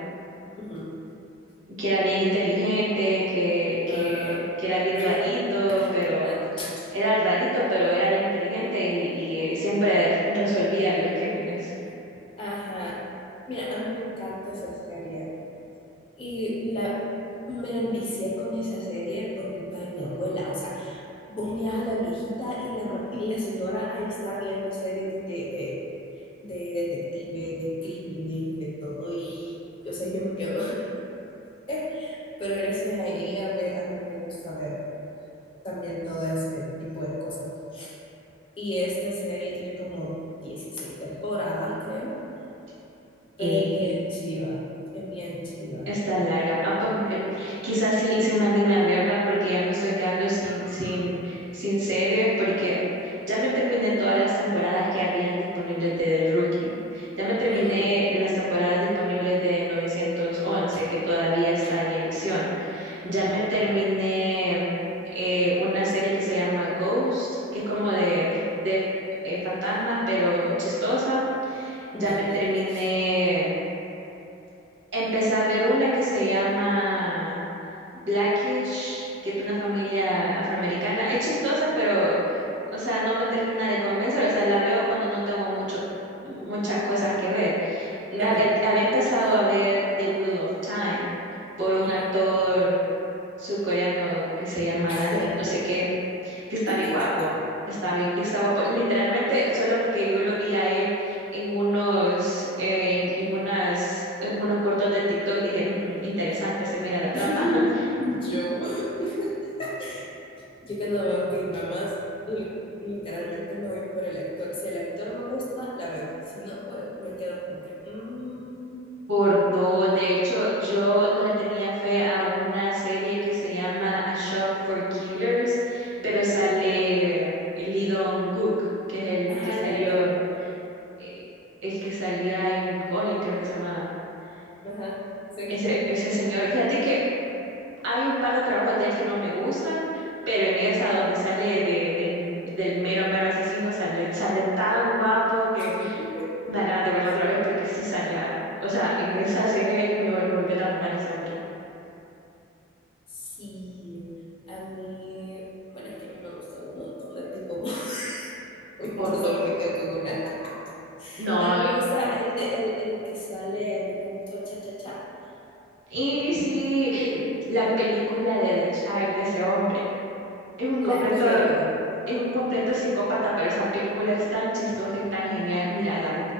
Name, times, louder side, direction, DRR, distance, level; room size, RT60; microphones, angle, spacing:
voice 1, 0.6-0.9 3.9-4.5 4.9-5.4 5.8-5.9 6.2-6.9 12.4-13.0 13.5-15.3 16.2-17.0 17.5-25.9 26.4-29.6 29.8-30.9 31.7-34.8 35.6-38.0 38.6-40.1 40.4-42.2 43.4-44.6 44.9-45.9 50.5-51.0 57.5-57.8 60.7-60.8 61.6-61.7 63.1-63.3 71.9-72.2 72.7-72.8 88.2-88.4 91.8-92.1 94.9-95.5 96.7-97.5 107.1-109.3 109.6-110.1 110.6-111.9 112.3-112.5 112.8-118.8 129.3-130.2 134.6-135.0 135.4-135.6 145.8-146.3 147.1-147.3 153.1-154.1 154.5-155.5 155.7-158.3 158.8-160.7 161.0-165.0 170.8-171.8, equal, 25° left, -5 dB, 0.3 m, -31 dB
voice 2, 1.8-6.3 6.9-11.7 43.4-43.9 45.9-64.7 65.1-68.8 69.2-73.5 74.9-77.4 78.1-82.4 82.7-85.8 86.2-91.1 91.6-92.8 93.4-95.9 96.2-97.3 97.7-107.4 119.1-130.1 130.4-130.5 131.0-131.1 131.6-133.8 135.5-137.0 137.8-146.0 146.5-148.3 148.6-151.2 159.0-159.3 161.2-161.7 165.9-169.7 170.6-171.4 172.1-176.3, equal, 70° right, -8 dB, 0.7 m, -25 dB
2.4 x 2.3 x 2.2 m, 2.8 s
head